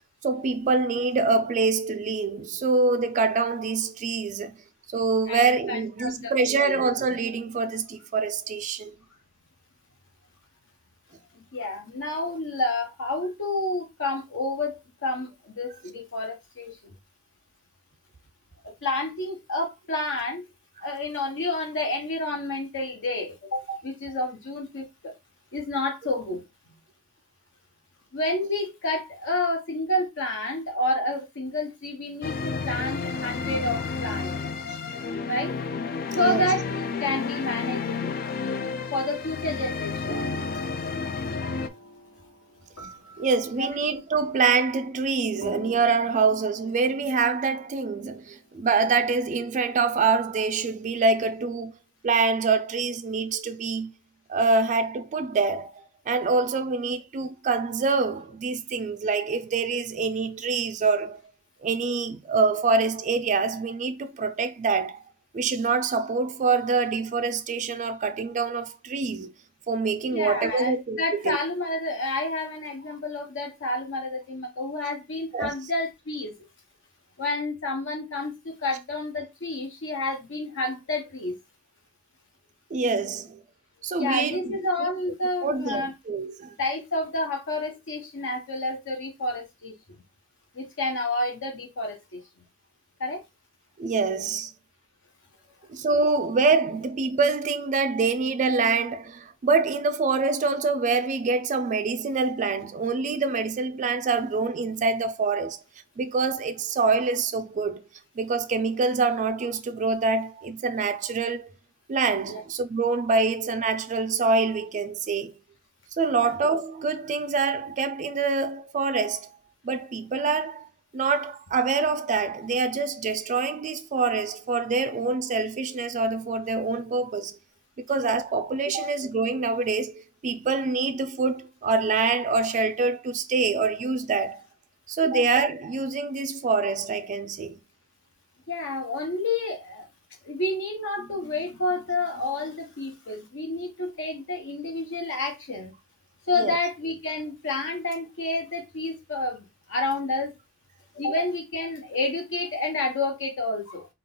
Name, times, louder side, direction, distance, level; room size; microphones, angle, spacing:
voice 1, 0.2-4.5 4.9-9.0 23.7-23.8 34.7-34.8 36.1-36.4 43.2-51.8 52.0-53.9 54.3-61.2 61.6-65.0 65.3-69.3 69.7-71.4 75.3-75.5 82.7-83.4 83.8-84.9 85.4-86.5 93.8-94.5 95.7-105.6 106.0-107.8 108.2-111.5 111.9-115.3 116.0-119.3 119.6-120.7 120.9-127.4 127.9-134.4 134.9-137.6 146.4-146.5, right 4 dB, 35° right, 0.4 m, -25 dB
voice 2, 5.3-6.7 11.4-14.7 15.0-16.9 18.6-20.5 20.8-25.1 25.5-26.4 28.1-34.3 35.3-35.5 36.2-38.2 38.9-40.1 43.6-43.7 70.1-76.4 77.2-81.4 84.0-85.9 86.6-89.7 90.5-92.2 93.0-93.2 112.3-112.4 116.2-116.3 135.1-135.2 138.5-139.9 140.2-145.7 146.3-150.4 150.9-153.9, left 2 dB, 60° left, 0.8 m, -29 dB
sound 1, 32.2-41.7, left 5 dB, 40° left, 0.3 m, -31 dB
sound 2, 40.1-45.0 45.4-47.7, equal, 80° left, 1.4 m, -42 dB
3.7 x 2.3 x 3.6 m
head